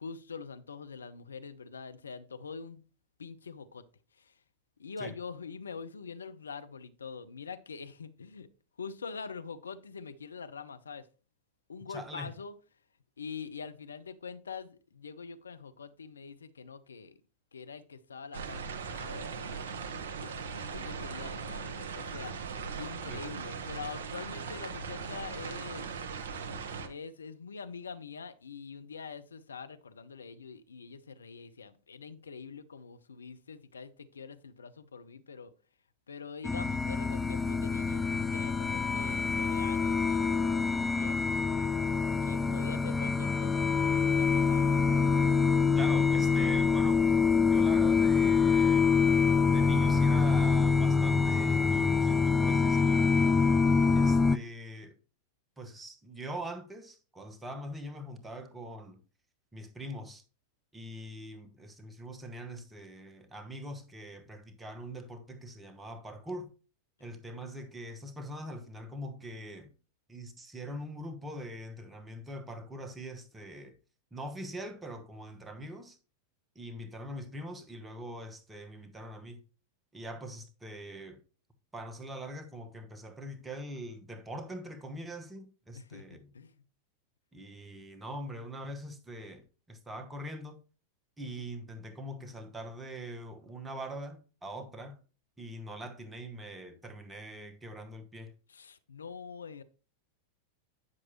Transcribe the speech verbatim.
justo los antojos de las mujeres, ¿verdad? Se antojó de un pinche jocote. Sí. Iba yo y me voy subiendo al árbol y todo. Mira que justo agarro el jocote y se me quiere la rama, ¿sabes? Un Chale. golpazo y, y al final de cuentas llego yo con el jocote y me dice que no, que, que era el que estaba la... Es, es muy amiga mía y un día de eso estaba recordándole a ello y, y ella se reía y decía, era increíble como subiste y casi te quiebras el brazo por mí, pero, pero digamos, Claro, este, bueno, yo la verdad de, de niño sí era bastante inquieto, por así decirlo. Este, pues yo antes, cuando estaba más niño, me juntaba con mis primos y este, mis primos tenían este, amigos que practicaban un deporte que se llamaba parkour. El tema es de que estas personas al final como que hicieron un grupo de entrenamiento de parkour así, este, no oficial, pero como entre amigos, y invitaron a mis primos y luego este, me invitaron a mí. Y ya pues este, para no ser la larga, como que empecé a practicar el deporte entre comillas, así, este, y no, hombre, una vez este, estaba corriendo y intenté como que saltar de una barda a otra y no la atiné y me terminé quebrando el pie. no, eh,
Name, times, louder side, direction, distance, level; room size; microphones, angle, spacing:
voice 1, 0.0-2.8 3.2-3.8 4.2-4.3 4.8-8.5 8.8-11.1 11.7-12.5 13.2-17.1 17.5-22.4 22.8-25.9 26.8-35.5 36.1-41.8 42.2-43.5 43.8-44.7 85.7-86.5 98.5-99.6, left 5 dB, 70° left, 0.5 m, -44 dB
voice 2, 11.9-12.3 23.1-23.2 45.7-47.1 47.4-48.9 49.5-53.1 53.9-55.0 55.6-59.0 59.5-60.2 60.7-66.5 67.0-69.7 70.1-73.7 74.1-76.0 76.5-79.4 79.9-81.2 81.7-86.3 87.3-89.4 89.7-90.6 91.2-95.0 95.4-98.3, equal, 10° right, 1.1 m, -42 dB
sound 1, 18.3-26.9, right 5 dB, 60° right, 1.1 m, -39 dB
sound 2, 36.4-54.4, left 5 dB, 10° left, 0.3 m, -25 dB
9.6 x 6.0 x 3.0 m
figure-of-eight pair, 90°, 0 cm